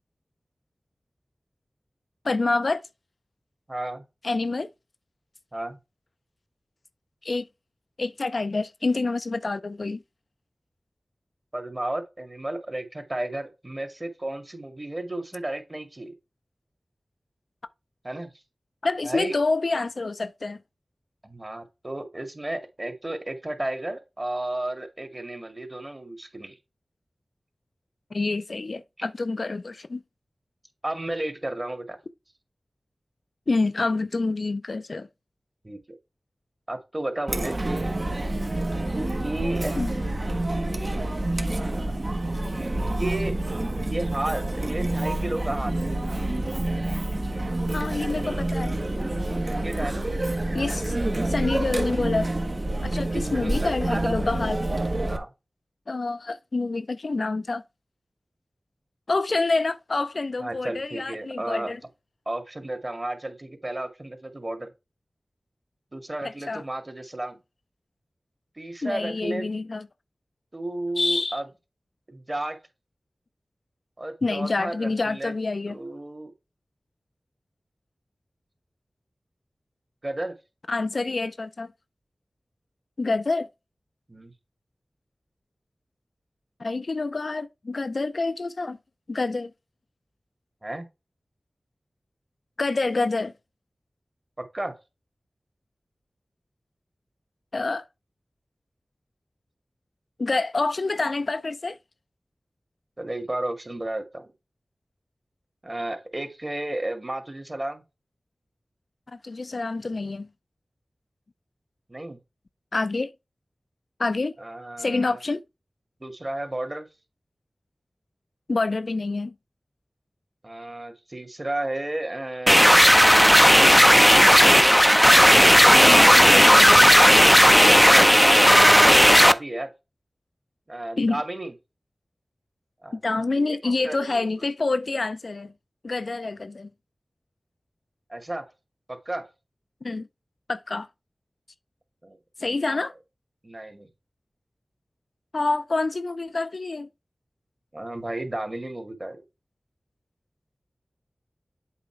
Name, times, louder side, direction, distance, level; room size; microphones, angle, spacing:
voice 1, 2.2-2.8 4.2-4.7 7.2-7.5 8.0-10.0 18.8-20.6 28.1-30.0 33.5-35.1 39.8-39.9 40.3-40.4 47.7-48.8 50.5-50.9 51.3-52.3 52.8-54.6 55.9-57.6 59.1-61.8 66.2-66.6 68.8-69.9 71.0-71.4 74.2-75.8 80.7-81.7 83.0-83.5 86.6-88.8 89.1-89.5 92.6-93.3 97.5-97.8 100.2-101.8 109.2-110.3 112.7-113.1 114.0-114.3 114.8-115.4 118.5-119.3 125.8-126.9 131.0-131.2 132.9-135.5 135.8-136.7 139.8-140.1 140.5-140.9 142.4-142.9 145.3-146.9, left 3 dB, 70° left, 0.5 m, -27 dB
voice 2, 3.7-4.0 5.5-5.8 11.5-16.1 18.0-18.3 19.0-19.4 21.2-26.6 29.0-29.1 30.8-32.0 35.6-36.0 36.7-37.6 39.2-39.8 41.5-41.9 43.0-43.4 43.9-45.9 47.8-48.0 49.6-50.1 50.7-51.3 53.1-54.4 55.1-55.3 60.4-61.7 62.3-64.7 65.9-67.4 68.6-69.5 70.5-71.5 72.1-72.6 74.0-75.4 75.7-76.3 80.0-80.4 84.1-84.3 90.6-90.9 94.4-94.8 103.0-104.3 105.6-107.8 111.9-112.2 114.4-115.2 116.0-116.9 120.4-122.8 124.3-126.1 127.5-129.7 130.7-131.5 132.8-134.3 138.1-138.5 138.9-139.3 142.0-142.8 143.4-143.9 147.7-149.2, right 1 dB, 35° right, 2.1 m, -33 dB
Chatter, 37.3-55.2, right 1 dB, 50° right, 1.4 m, -28 dB
sound 1, 122.5-129.3, equal, 5° left, 0.6 m, -14 dB
8.0 x 3.7 x 4.6 m
wide cardioid pair, 45°, 0 cm